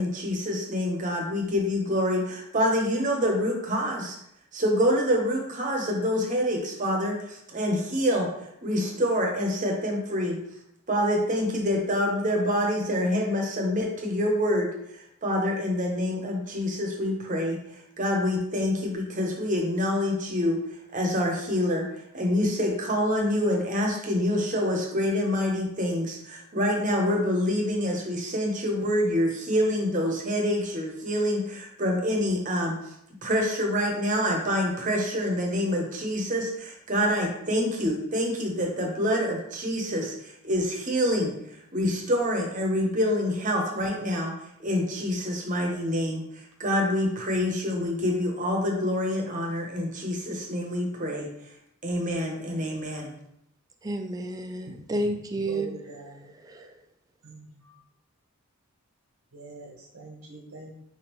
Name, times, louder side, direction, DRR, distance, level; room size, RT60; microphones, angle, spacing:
voice 1, 0.0-4.2 4.5-8.3 8.6-10.4 10.9-20.6 20.9-32.9 33.2-41.3 41.7-44.3 44.6-51.3 51.8-53.1, equal, 35° right, 0 dB, 0.8 m, -26 dB
voice 2, 53.8-55.7 56.4-56.7, right 1 dB, 15° right, 5 dB, 0.3 m, -30 dB
voice 3, 55.4-56.3 57.2-57.7 59.3-60.7, right 2 dB, 90° right, -2 dB, 0.9 m, -43 dB
4.7 x 3.5 x 3.0 m, 0.77 s
head